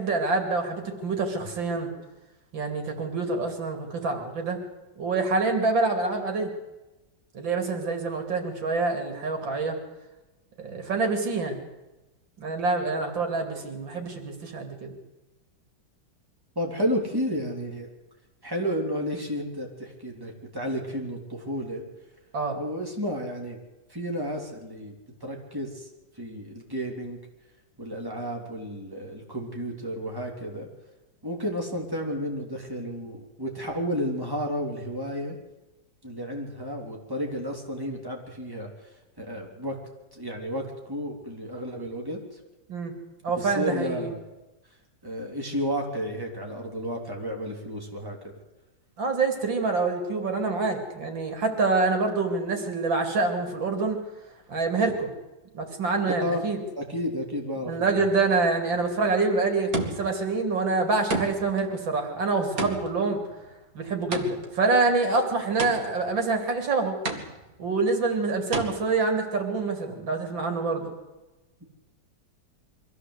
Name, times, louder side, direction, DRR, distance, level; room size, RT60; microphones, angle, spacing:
voice 1, 0.0-1.9 2.5-4.6 5.0-6.5 7.3-9.8 10.6-11.6 12.4-14.9 22.3-22.6 42.7-42.9 43.2-44.1 49.0-54.0 54.5-55.1 55.5-56.6 57.6-63.2 63.7-67.0 67.6-70.9, right 3 dB, 90° right, 5 dB, 3.4 m, -26 dB
voice 2, 16.5-17.9 18.4-21.8 22.5-23.6 23.9-24.9 25.2-25.9 26.2-27.2 27.8-30.7 31.2-35.4 36.0-38.7 39.2-39.8 40.1-42.4 43.4-44.2 45.0-48.4 56.2-56.4 56.8-58.1, equal, 10° right, 0 dB, 3.4 m, -32 dB
Plastic Drum Thuds Various, 58.7-59.1 59.7-60.3 61.1-61.6 62.6-64.6 65.6-66.2 67.0-67.7 68.5-68.6, right 2 dB, 50° right, 2.5 m, -32 dB
23.5 x 15.0 x 8.1 m, 1.1 s
omnidirectional pair, 2.0 m